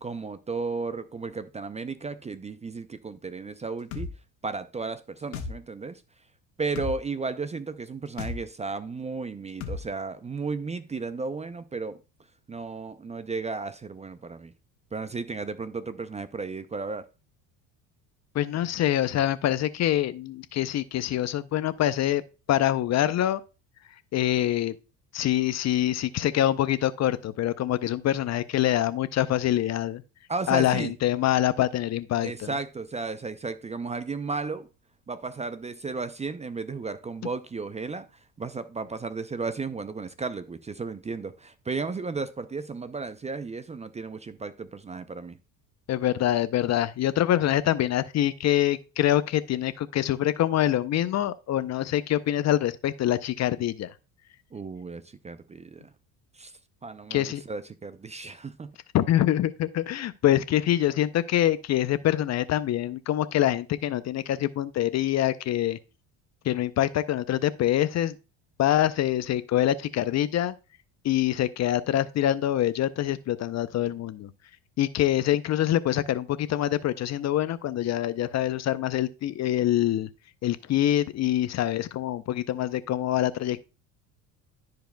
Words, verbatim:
como Thor, como el Capitán América, que es difícil que contenen esa ulti para todas las personas, ¿sí me entendés? Pero igual yo siento que es un personaje que está muy mid, o sea, muy mid tirando a bueno, pero no, no llega a ser bueno para mí. Pero no sé si tengas de pronto otro personaje por ahí del cual hablar. Pues no sé, o sea, me parece que, que sí, que si vos sos bueno para ese- para jugarlo, eh, sí, sí, sí que se queda un poquito corto, pero como que es un personaje que le da mucha facilidad Ah, o a sea, la sí, gente mala para tener impacto. exacto, o sea, es exacto. Digamos, alguien malo va a pasar de cero a cien en vez de jugar con Bucky o Hela, vas a- va a pasar de cero a cien jugando con Scarlet Witch, eso lo entiendo. Pero digamos que cuando las partidas están más balanceadas y eso no tiene mucho impacto el personaje para mí. Es verdad, es verdad. Y otro personaje también así que creo que tiene, co- que sufre como de lo mismo, o no sé qué opinas al respecto, la chicardilla. Uh, la chicardilla. Ah, no me Que sí. gusta la chicardilla. Pues que sí, yo siento que, que ese personaje también, como que la gente que no tiene casi puntería, que, que no impacta con otros D P S, va, se, se coge la chicardilla y se queda atrás tirando bellotas y explotando a todo el mundo. Y que ese incluso se le puede sacar un poquito más de provecho siendo bueno cuando ya, ya sabes usar más el, ti- el, el kit y sabes como un poquito más de cómo va la trayectoria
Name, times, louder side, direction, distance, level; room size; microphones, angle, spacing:
voice 1, 0.0-4.1 4.4-6.0 6.6-12.0 12.5-14.5 14.9-17.1 30.3-30.9 32.2-34.7 35.1-38.1 38.4-45.4 54.5-55.8 56.4-56.5 56.8-58.7, right 4 dB, 15° right, 0.5 m, -34 dB
sound 1, 3.9-4.1 5.3-5.5 6.8-7.0 8.2-8.4 9.6-9.8, left 4 dB, 70° left, 1.5 m, -33 dB
voice 2, 18.3-22.2 22.5-23.4 24.1-24.7 25.1-30.0 30.5-32.5 45.9-53.9 57.1-57.4 58.9-65.8 66.4-68.1 68.6-70.5 71.0-74.3 74.8-80.1 80.4-83.6, left 12 dB, 40° left, 0.5 m, -25 dB
14.5 x 4.8 x 2.2 m
supercardioid pair, 90°, 41 cm